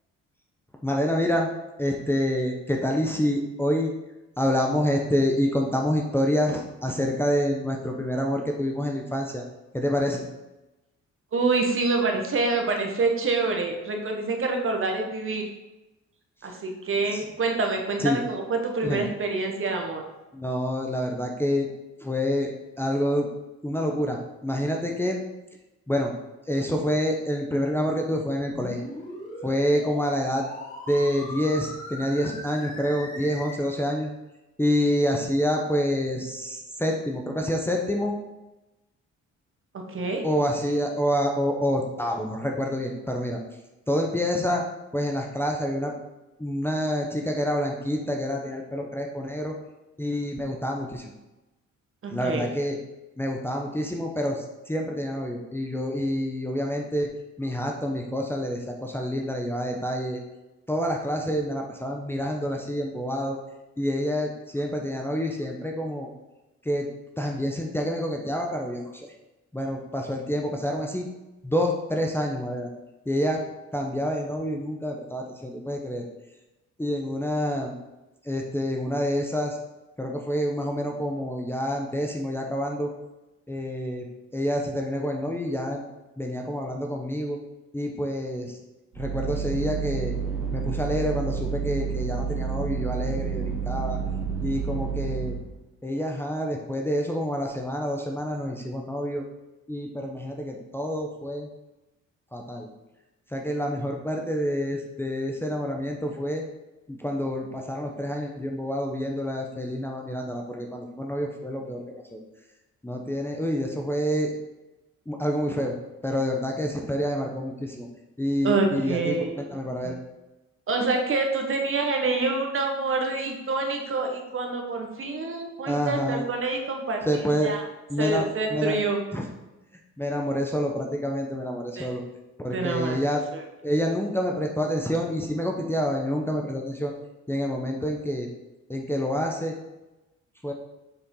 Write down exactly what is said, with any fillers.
Malena, mira, este, ¿qué tal y si hoy hablamos este, y contamos historias acerca de nuestro primer amor que tuvimos en la infancia? ¿Qué te parece? Uy, sí, me parece, me parece chévere. Reco- Dicen que recordar es vivir. Así que cuéntame, cuéntame Sí, cómo fue tu primera experiencia de amor. no, la verdad que fue algo, una locura. Imagínate que, bueno, eso fue el primer amor que tuve fue en el colegio. Fue como a la edad de diez, tenía diez años, creo, diez, once, doce años, y hacía pues séptimo, creo que hacía séptimo Ok. o así, o, a- o- o octavo, no recuerdo bien, pero mira, todo empieza pues en las clases, había una, una chica que era blanquita, que era, tenía el pelo crespo negro y me gustaba muchísimo. La verdad Ok. que me gustaba muchísimo, pero siempre tenía novio. Y yo, y obviamente mis actos, mis cosas, le decía cosas lindas, le llevaba detalles. Todas las clases me la pasaban mirándola así, embobado. Y ella siempre tenía novio y siempre como que también sentía que me coqueteaba, pero yo no sé. Bueno, pasó el tiempo, pasaron así dos, tres años, Madera. Y ella cambiaba de novio y nunca me prestaba atención, ¿te puedes creer? Y en una, este, en una de esas, creo que fue más o menos como ya décimo, ya acabando, eh, ella se terminó con el novio y ya venía como hablando conmigo. Y pues recuerdo ese día que me puse alegre cuando supe que, que ya no tenía novio, y yo alegre y brincaba. Y como que ella, ajá, después de eso, como a la semana, dos semanas, nos hicimos novios. Y pero imagínate que todo fue fatal. O sea que la mejor parte de, es- de ese enamoramiento fue cuando pasaron los tres años yo embobado viéndola feliz nada más mirándola, porque cuando fuimos novios fue lo peor que pasó. No tiene, uy, eso fue algo muy feo, pero de verdad que esa historia me marcó muchísimo. Y, Ok. y a ti, cuéntame para ver. O sea que tú tenías en ella un amor icónico y cuando por fin pudiste estar Ajá, con ella y se compartir, puede, ya me, se, ena- se me, ena- destruyó. me enamoré solo, prácticamente me enamoré Te, solo, te porque enamoraste ella, solo. ella nunca me prestó atención y sí me coqueteaba, y nunca me prestó atención. Y en el momento en que, en que lo hace, fue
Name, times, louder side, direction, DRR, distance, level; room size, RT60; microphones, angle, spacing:
voice 1, 0.8-1.5 1.8-3.9 4.4-9.4 9.7-10.2 17.1-17.2 18.0-18.2 18.8-19.1 20.3-21.7 22.0-22.5 22.8-23.3 23.6-24.2 24.4-25.2 25.9-26.1 26.5-28.8 29.4-30.5 30.9-34.1 34.6-38.2 40.2-43.4 43.9-44.6 44.9-45.9 46.4-49.5 50.0-51.0 52.1-52.8 53.2-57.1 57.4-60.2 60.7-63.4 63.8-66.1 66.6-66.9 67.2-69.1 69.5-71.1 71.4-72.7 73.1-73.4 73.7-76.0 76.8-77.7 78.2-79.6 80.0-82.9 83.5-84.1 84.3-85.8 86.2-87.4 87.7-88.6 88.9-90.1 90.5-94.0 94.4-95.4 95.8-99.2 99.7-101.5 102.3-102.7 103.3-106.4 106.9-111.8 112.1-112.2 112.8-114.3 115.1-115.7 116.0-117.9 118.2-120.0 125.7-126.3 127.1-127.5 127.9-128.8 129.1-129.2 130.0-132.0 132.4-133.2 133.6-136.9 137.3-138.3 138.7-139.5 140.4-140.5, equal, 5° left, 0 dB, 0.8 m, -27 dB
voice 2, 11.3-15.4 16.4-20.0 39.9-40.3 52.0-52.5 118.4-119.3 120.7-127.6 128.0-129.0 131.8-131.9 132.5-133.0 133.3-133.4, right 3 dB, 45° right, 3 dB, 1.2 m, -26 dB
sound 1, 28.5-33.5, left 1 dB, 25° left, 2.3 m, -39 dB
sound 2, 88.9-95.5, right 6 dB, 75° right, 1.7 m, -29 dB
6.9 x 4.3 x 3.8 m, 1.0 s
cardioid pair, 90°, 30 cm